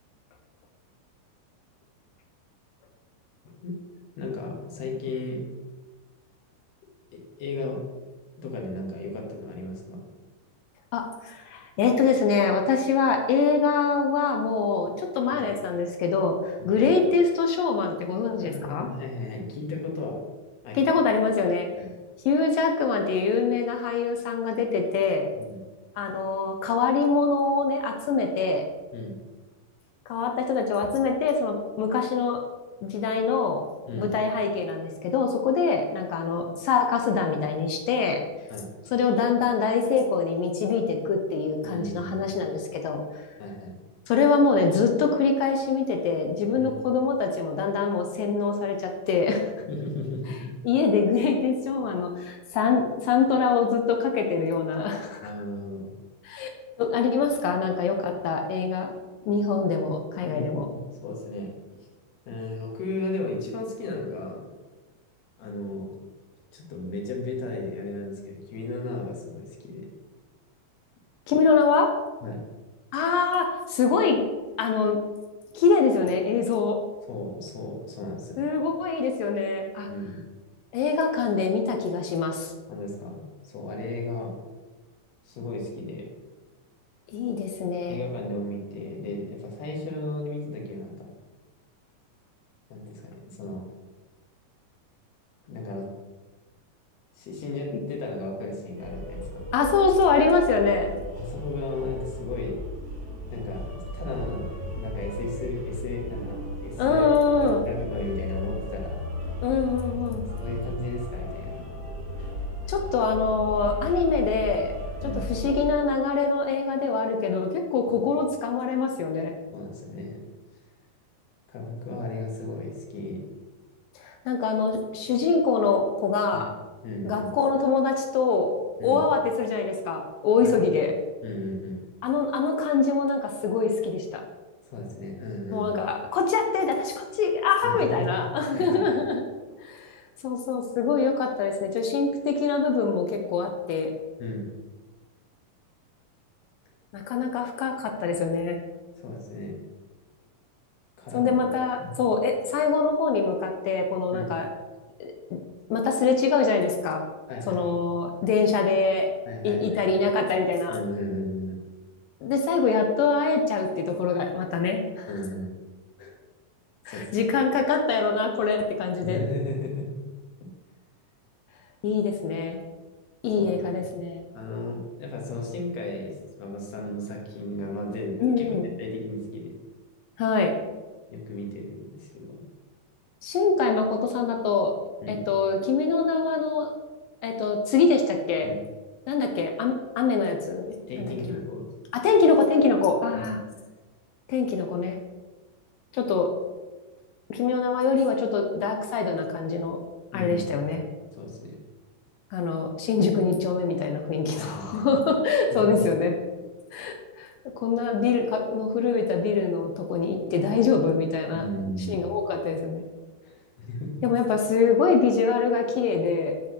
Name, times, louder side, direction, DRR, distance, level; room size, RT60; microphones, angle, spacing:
voice 1, 3.6-5.4 7.1-7.8 8.4-10.1 15.3-15.4 16.6-16.9 18.4-20.2 20.6-20.9 21.8-21.9 25.3-25.6 28.9-29.2 33.9-34.1 38.5-38.7 41.6-42.4 43.4-43.8 46.6-46.7 49.7-50.5 55.2-55.9 60.2-61.5 62.3-64.4 65.4-65.9 66.5-69.9 72.2-72.4 77.1-78.5 79.9-80.2 82.7-84.4 85.3-86.1 87.9-91.1 92.7-93.7 95.5-95.9 97.2-99.4 101.2-102.6 103.3-107.1 107.4-109.0 110.0-111.6 115.0-115.3 117.9-118.0 119.5-120.2 121.5-123.2 126.8-127.3 128.8-129.0 130.4-130.6 131.2-131.8 134.7-135.9 137.6-138.3 138.5-139.0 144.2-144.5 149.0-149.6 151.0-151.5 151.8-151.9 154.1-154.3 157.3-157.6 159.3-160.0 160.7-161.6 165.1-165.5 166.0-166.1 166.9-167.3 169.0-169.9 170.4-170.5 173.3-173.8 174.3-179.5 181.1-182.4 185.0-185.2 188.4-188.6 190.7-191.7 193.1-193.3 200.1-200.8 201.2-201.6 204.3-204.8 211.3-212.2 213.2-214.0, left 2 dB, 60° left, 0 dB, 2.2 m, -35 dB
voice 2, 10.9-18.9 20.7-21.7 22.3-25.3 26.0-28.6 30.1-32.4 32.8-33.6 34.0-38.2 38.9-43.0 44.1-49.4 50.6-55.3 56.3-56.5 56.8-58.9 59.3-60.7 71.3-71.9 72.9-74.2 74.6-75.0 75.5-76.8 78.4-79.9 80.7-82.5 87.1-88.0 97.7-97.8 99.5-100.9 106.8-107.6 109.4-110.3 112.7-114.7 115.0-119.3 124.0-126.5 127.0-128.5 128.8-130.9 132.0-134.2 135.5-139.2 139.6-143.9 146.9-148.6 151.1-154.5 155.0-155.1 155.7-157.0 157.5-159.1 159.4-160.8 162.2-165.1 166.9-169.2 171.8-172.6 173.2-174.3 178.2-178.7 180.2-180.5 183.2-184.7 185.1-186.7 187.2-188.5 189.1-191.4 191.9-193.4 194.3-195.0 195.9-196.3 197.3-199.8 200.1-200.8 202.3-206.2 206.7-207.3 207.6-211.5 211.9-212.8 214.0-216.4, left 5 dB, 85° left, 3 dB, 2.4 m, -24 dB
sound 1, 98.8-115.7, left 1 dB, 50° right, 2.4 m, -35 dB
7.8 x 7.2 x 3.0 m, 1.2 s
omnidirectional pair, 3.9 m